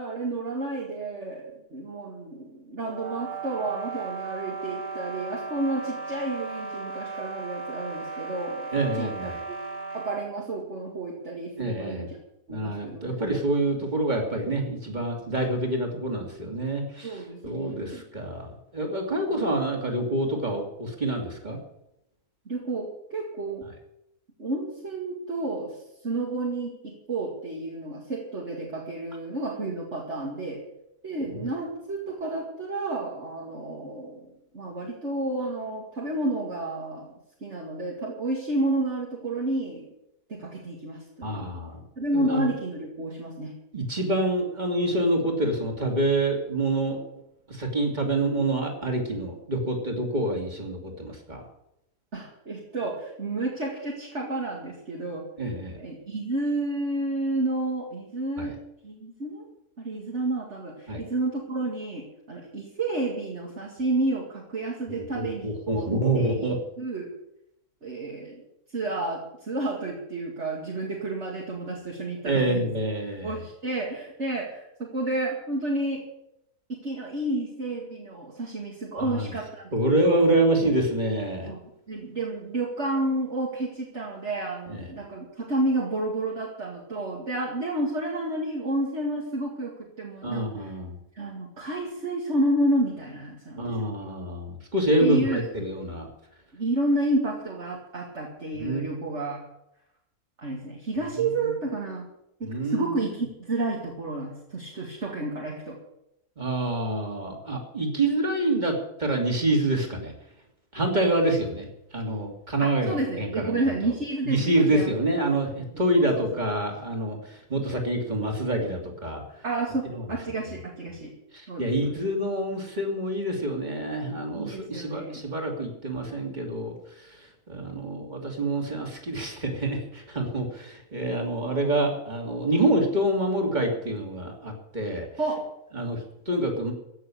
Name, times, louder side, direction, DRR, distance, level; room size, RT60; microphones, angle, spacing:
voice 1, 0.0-9.6 9.9-12.2 12.5-13.2 17.0-18.0 19.3-19.5 22.5-23.7 24.4-30.6 31.0-34.2 34.5-37.1 37.4-39.8 40.3-41.5 42.0-43.5 52.1-55.2 55.8-58.5 58.8-59.5 59.8-65.8 66.1-66.5 66.8-67.1 67.8-68.4 68.7-72.6 73.2-76.0 76.7-80.3 81.4-81.6 81.9-90.7 91.1-93.7 95.0-95.7 96.5-99.4 100.4-102.1 102.4-105.8 112.6-114.9 116.0-116.2 119.4-121.1 121.5-122.0 124.3-125.2 135.2-135.4, right 2 dB, 45° right, -1 dB, 2.6 m, -30 dB
sound 1, 2.8-10.3, right 4 dB, 75° right, 2.1 m, -36 dB
voice 2, 8.7-9.4 11.6-12.0 12.5-21.6 31.3-31.4 41.2-41.8 42.1-42.5 43.7-47.0 47.5-51.4 55.4-55.8 58.4-58.5 60.9-61.0 64.9-66.6 72.3-73.4 79.0-79.3 79.7-81.5 84.7-84.8 90.2-91.0 93.6-96.1 98.5-99.0 101.1-101.6 102.4-103.1 106.4-110.1 110.7-113.9 114.2-119.2 119.8-120.5 121.3-135.1 135.7-136.7, right 1 dB, 30° right, 2 dB, 3.0 m, -27 dB
16.0 x 6.8 x 9.9 m, 0.83 s
omnidirectional pair, 1.6 m